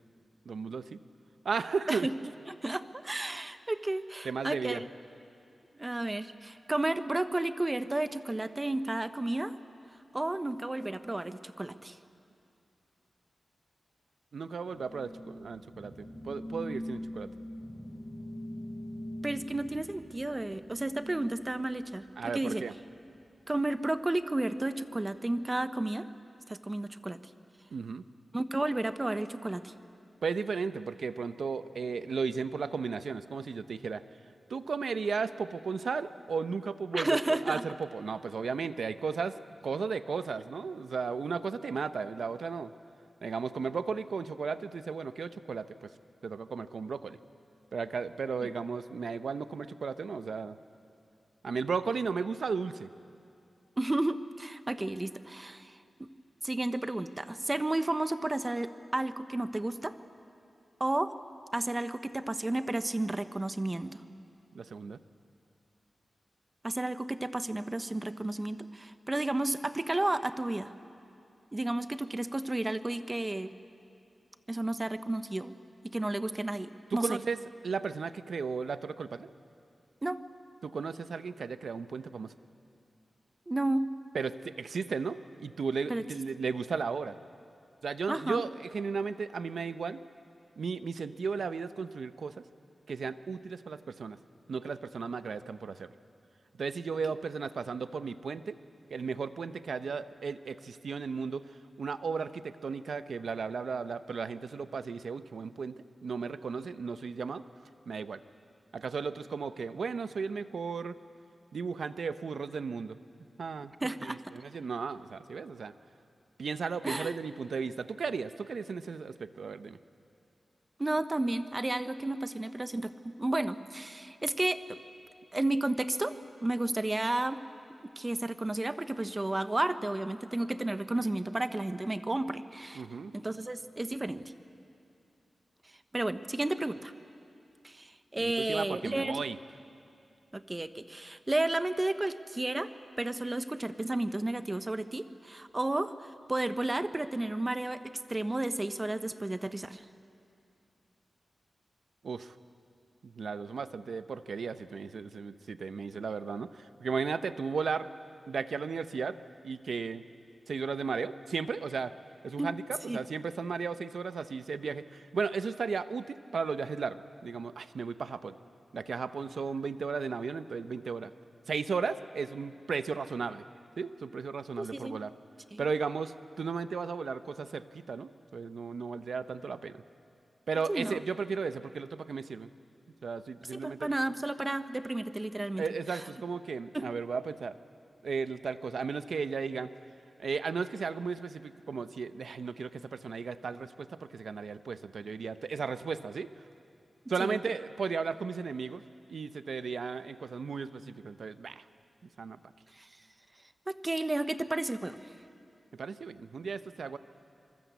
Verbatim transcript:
Don Budo sí. Ah, Ok, temas de ok. vida. A ver, ¿comer brócoli cubierto de chocolate en cada comida o nunca volver a probar el chocolate? Nunca voy a volver a probar el choco- ah, el chocolate. Puedo, puedo vivir sin el chocolate. Pero es que no tiene sentido. eh. O sea, esta pregunta está mal hecha. A Porque ver, ¿por dice, qué? ¿comer brócoli cubierto de chocolate en cada comida? Estás comiendo chocolate. Ujú. Nunca volver a probar el chocolate. Pues es diferente, porque de pronto eh, lo dicen por la combinación. Es como si yo te dijera, ¿tú comerías popó con sal o nunca po- vuelves a hacer popó? No, pues obviamente hay cosas, cosas de cosas, ¿no? O sea, una cosa te mata, la otra no. Digamos, comer brócoli con chocolate y tú dices, bueno, quiero chocolate, pues te toca comer con brócoli. Pero, acá, pero digamos, me da igual no comer chocolate, no. O sea, a mí el brócoli no me gusta dulce. Ok, listo. Siguiente pregunta. ¿Ser muy famoso por hacer algo que no te gusta o hacer algo que te apasione pero sin reconocimiento? La segunda. Hacer algo que te apasione pero sin reconocimiento. Pero digamos, aplícalo a, a tu vida. Digamos que tú quieres construir algo y que eso no sea reconocido y que no le guste a nadie. ¿Tú No sé. conoces la persona que creó la Torre Colpatria? No, ¿Tú conoces a alguien que haya creado un puente famoso? no, Pero t- existe, ¿no? Y tú le, pero te- le, existe. le gusta la obra. O sea, yo, Ajá. yo eh, genuinamente, a mí me da igual. Mi, mi sentido de la vida es construir cosas que sean útiles para las personas, no que las personas me agradezcan por hacerlo. Entonces, si yo veo personas pasando por mi puente, el mejor puente que haya eh, existido en el mundo, una obra arquitectónica que bla, bla, bla, bla, bla, pero la gente solo pasa y dice, uy, qué buen puente, no me reconoce, no soy llamado, me da igual. ¿Acaso el otro es como que, bueno, soy el mejor dibujante de furros del mundo? Ah, qué triste. Me dice, no, o sea, ¿sí ves? O sea, piénsalo, piénsalo desde mi punto de vista. ¿Tú qué harías? ¿Tú qué harías en ese aspecto? A ver, dime. No, también haría algo que me apasione, pero sin... rec- Bueno, es que en mi contexto me gustaría que se reconociera porque pues yo hago arte, obviamente tengo que tener reconocimiento para que la gente me compre. Ujú. Entonces es, es diferente. Pero bueno, siguiente pregunta. Discusiva Eh, porque me leer, voy. ok, ok. Leer la mente de cualquiera, pero solo escuchar pensamientos negativos sobre ti. O poder volar, pero tener un mareo extremo de seis horas después de aterrizar. Uf, las dos son bastante porquerías si te me dices, si si te me dices la verdad, ¿no? Porque imagínate tú volar de aquí a la universidad y que seis horas de mareo, siempre, o sea, es un hándicap, o sea, Sí. siempre estás mareado seis horas, así es el viaje. Bueno, eso estaría útil para los viajes largos. Digamos, ay, me voy para Japón. De aquí a Japón son veinte horas en avión, entonces veinte horas. seis horas es un precio razonable, ¿sí? Es un precio Sí, razonable sí, por sí. volar. Pero Sí. digamos, tú normalmente vas a volar cosas cerquita, ¿no? Entonces no, no valdría tanto la pena. Pero Sí, ese, no. yo prefiero ese, porque el otro para qué me sirve. O sea, si- Sí, pues simplemente. para nada, solo para deprimirte literalmente. eh, Exacto, es como que, a ver, voy a pensar eh, tal cosa. A menos que ella diga, eh, al menos que sea algo muy específico, como si, ay, no quiero que esta persona diga tal respuesta porque se ganaría el puesto. Entonces yo diría t- esa respuesta, ¿sí? Sí, ok. Solamente podría hablar con mis enemigos y se te diría en cosas muy específicas. Entonces, bah, esa no pa' qué. Ok, Leo, ¿qué te parece el juego? Me parece bien. Un día esto te hago.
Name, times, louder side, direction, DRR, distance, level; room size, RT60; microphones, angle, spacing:
voice 1, 0.5-1.0 1.4-2.1 4.2-4.8 14.3-17.3 22.2-22.7 27.7-28.0 30.2-34.0 34.5-39.4 39.6-42.7 43.2-45.9 46.2-47.2 47.7-50.6 51.4-52.9 64.5-65.0 76.9-77.4 77.6-79.3 80.6-82.3 84.1-87.2 87.8-90.0 90.6-92.3 92.9-94.2 94.5-95.9 96.5-98.6 98.9-101.5 101.8-107.4 107.9-108.2 108.7-111.0 111.5-113.0 113.4-113.7 114.0-115.7 116.4-119.8 132.7-133.1 138.2-139.4 152.0-152.4 153.0-157.9 158.3-159.2 159.4-160.0 160.5-161.9 162.2-168.4 168.7-171.1 171.5-173.4 173.8-175.1 175.6-179.8 180.5-182.5 183.0-184.0 185.6-187.6 188.0-189.7 190.2-196.3 197.1-198.8 199.1-201.6 202.2-202.4 205.7-207.0, right 5 dB, 80° right, 12 dB, 0.8 m, -35 dB
voice 2, 2.5-4.8 5.8-9.5 10.1-12.0 19.2-22.6 23.5-26.1 26.5-27.2 28.3-29.7 36.9-37.6 48.4-48.5 53.8-55.7 56.4-60.0 60.8-61.1 61.5-64.0 66.6-70.7 71.5-73.5 74.5-75.5 75.8-77.2 80.0-80.2 83.5-83.9 85.9-86.0 88.1-88.4 113.8-114.2 116.8-117.2 120.8-124.6 125.3-126.2 126.4-127.4 128.0-132.9 133.1-134.3 135.9-136.9 137.6-139.2 140.3-142.7 143.0-149.8 162.4-162.5 162.9-163.0 174.6-175.0 175.5-175.7 180.7-181.0 183.5-185.6 185.9-186.0 186.7-186.9 197.2-197.4 202.8-202.9 203.7-205.0, right 2 dB, 25° right, 11 dB, 1.0 m, -32 dB
sound 1, 14.7-22.5, left 1 dB, 5° left, 6.3 m, -43 dB
26.0 x 23.5 x 8.3 m, 2.6 s
wide cardioid pair, 95°, 0 cm